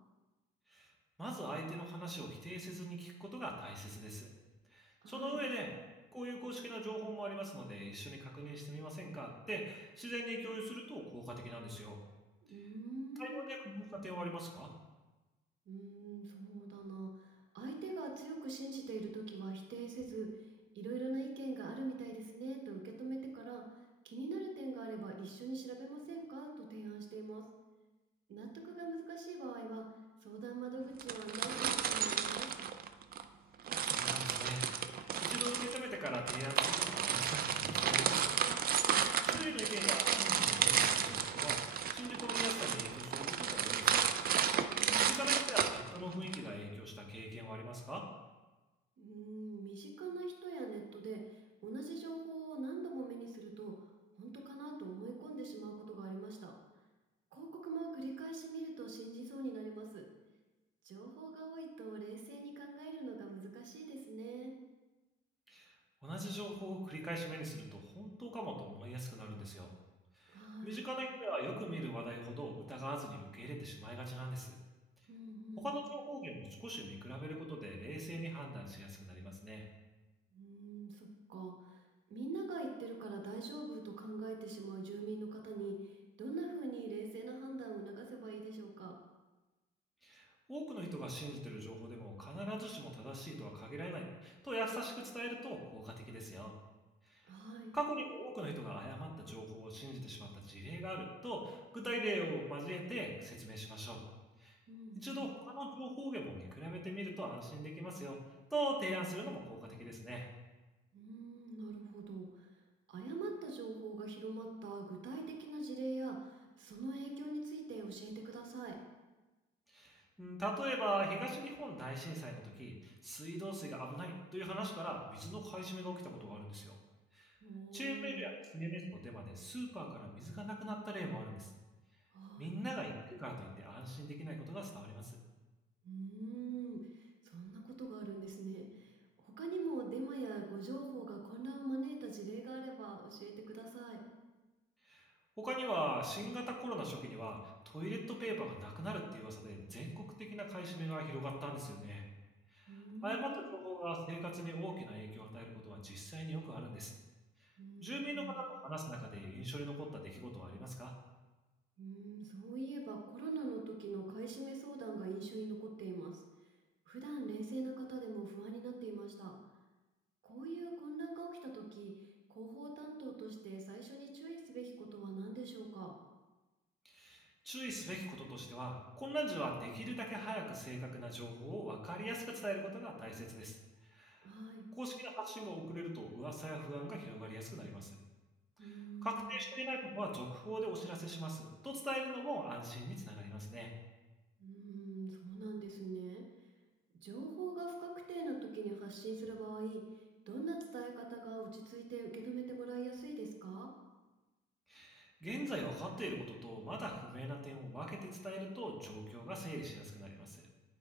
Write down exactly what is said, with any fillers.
まず相手の話を否定せずに聞くことが大切です。その上で、こういう公式な情報もありますので、一緒に確認してみませんかって自然に共有すると効果的なんですよ。うーん。対話で工夫した点はありますか？うーん、そうだな。相手が強く信じているときは否定せず、いろいろな意見があるみたいですねと受け止めてから、気になる点があれば一緒に調べませんかと提案しています。納得が難しい場合は、相談窓口を案内することもあります。そうなんですね。一度受け止めてから提案するのが確かに効果的です。周囲の意見が本人に合致していることは、信じ込みやすさに影響することが多いです。身近な人やネットの雰囲気が影響した経験はありますか？うーん、身近な人やネットで同じ情報を何度も目にすると、本当かなと思い込んでしまうことがありました。広告も繰り返し見ると信じそうになります。情報が多いと冷静に考えるのが難しいですね。同じ情報を繰り返し目にすると本当かもと思いやすくなるんですよ。はい。身近な人はよく見る話題ほど疑わずに受け入れてしまいがちなんです。うんうん。他の情報源も少し見比べることで冷静に判断しやすくなりますね。うーん、そっか。みんなが言ってるから大丈夫と考えてしまう住民の方に、どんな風に冷静な判断を促せばいいでしょうか？多くの人が信じている情報でも必ずしも正しいとは限らないと優しく伝えると効果的ですよ。はい。過去にも多くの人が誤った情報を信じてしまった事例があると具体例を交えて説明しましょう。うん。一度他の情報源も見比べてみると安心できますよと提案するのも効果的ですね。うーん、なるほど。誤った情報が広まった具体的な事例や、その影響について教えてください。うん、例えば東日本大震災の時水道水が危ないという話から水の買い占めが起きたことがあるんですよ。おチェーンメールや お。エスエヌエス のデマでスーパーから水がなくなった例もあるんです。みんなが言ってるからといって安心できないことが伝わります。うーん、そんなことがあるんですね。他にもデマや誤情報が混乱を招いた事例があれば教えてください。他には新型コロナ初期にはトイレットペーパーがなくなるっていう噂で全国的な買い占めが広がったんですよね。うーん。誤った情報が生活に大きな影響を与えることは実際によくあるんです。うー住民の方ん。と話す中で印象に残った出来事はありますか？うーん、そういえばコロナの時の買い占め相談が印象に残っています。普段冷静な方でも不安になっていました。こういう混乱が起きた時、広報担当として最初に注意すべきことは何でしょうか？注意すべきこととしては、混乱時はできるだけ早く正確な情報を分かりやすく伝えることが大切です。はい。公式な発信が遅れると噂や不安が広がりやすくなります。うーん。確定していないことは続報でお知らせしますと伝えるのも安心につながりますね。うーん、そうなんですね。情報が不確定な時に発信する場合、どんな伝え方が落ち着いて受け止めてもらいやすいですか？現在分かっていることとまだ不明な点を分けて伝えると状況が整理しやすくなります。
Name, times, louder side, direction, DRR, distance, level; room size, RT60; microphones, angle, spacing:
voice 1, 1.2-4.3 4.7-5.7 6.1-12.0 13.2-14.7 33.8-38.3 38.8-44.0 45.0-48.0 65.5-65.7 66.0-69.7 70.1-74.5 75.6-79.7 90.0-96.5 97.0-97.3 97.7-104.0 104.4-104.6 105.0-108.2 108.5-110.3 119.7-126.8 127.1-127.3 127.7-131.5 132.4-135.2 144.8-145.1 145.4-152.0 152.5-156.9 157.4-157.5 157.8-160.9 176.8-183.6 183.9-184.3 184.7-188.0 188.6-193.7 204.7-210.4, right 1 dB, ahead, -3 dB, 1.3 m, -42 dB
voice 2, 5.0-5.5 12.5-13.5 15.7-23.6 24.0-27.4 28.3-29.8 30.2-32.5 39.2-39.6 44.6-45.5 49.0-53.7 54.2-56.5 57.3-60.0 60.8-64.5 70.3-70.8 75.1-75.8 80.3-88.9 97.3-97.8 104.7-105.3 110.9-112.5 112.9-118.8 127.4-128.2 132.1-132.6 135.8-144.0 152.7-153.5 157.6-158.4 161.8-166.2 166.9-169.3 170.2-175.9 184.2-184.7 188.6-189.3 194.4-196.2 197.0-203.7, right 3 dB, 70° right, 2 dB, 1.2 m, -44 dB
sound 1, 31.0-33.2 33.7-46.4, right 8 dB, 50° right, 0.4 m, -33 dB
9.1 x 4.6 x 2.4 m, 1.1 s
cardioid pair, 90°, 20 cm